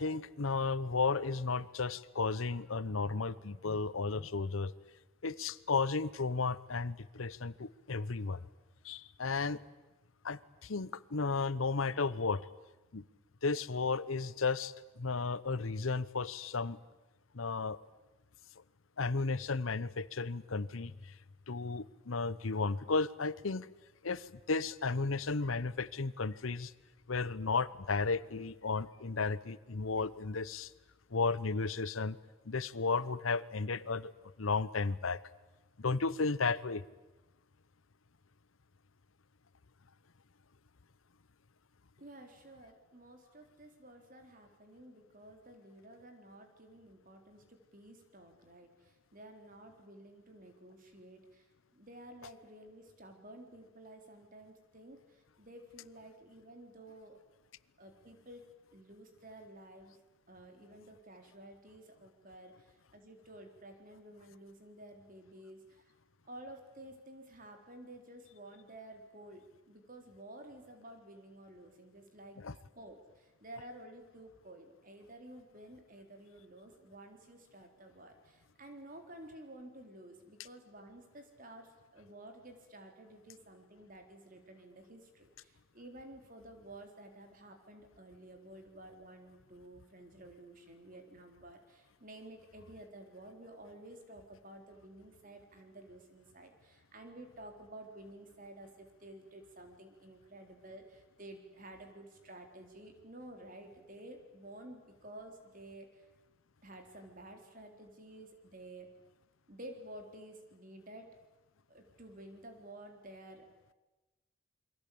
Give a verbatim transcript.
think now war is not just causing a normal people or the soldiers, it's causing trauma and depression to everyone. And I think uh, no matter what, this war is just uh, a reason for some uh, f- ammunition manufacturing country to uh, give on, because I think if this ammunition manufacturing countries were not directly or indirectly involved in this war negotiation, this war would have ended a long time back. Don't you feel that way? Yeah, sure. Most of these wars are happening because the leaders are not giving importance to peace talk, right? They are not willing to negotiate. They are like really stubborn people. I sometimes think they feel like even though uh, people lose their lives, uh, even though casualties occur, as you told, pregnant women losing their babies, all of these things happen, they just want their goal, because war is about winning or losing, just like sports. There are only two coin, either you win, either you lose once you start the war. And no country want to lose, because once the stars war gets started, it is something that is written in the history. Even for the wars that have happened earlier, world war one, two, French revolution, Vietnam war, name it any other war, we always talk about the winning side and the losing side. And we talk about winning side as if they did something incredible, they had a good strategy. No, right? They won because they had some bad strategies. They did what is needed uh, to win the war. They are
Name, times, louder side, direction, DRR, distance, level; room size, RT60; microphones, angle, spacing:
voice 1, 0.0-4.7 5.2-8.4 8.8-9.6 10.2-12.4 12.9-13.0 13.4-16.8 17.3-17.8 19.0-21.1 21.5-23.7 24.0-26.7 27.1-30.7 31.1-32.2 32.5-34.1 34.4-35.2 35.8-36.8 72.4-72.5, left 4 dB, 80° left, 18 dB, 0.9 m, -34 dB
voice 2, 42.0-51.5 51.7-57.2 57.8-58.5 58.7-60.0 60.3-66.0 66.2-72.4 72.7-106.0 106.6-108.9 109.5-111.1 111.7-113.5, right 1 dB, 40° right, 5 dB, 4.0 m, -52 dB
28.5 x 23.0 x 8.6 m, 1.1 s
head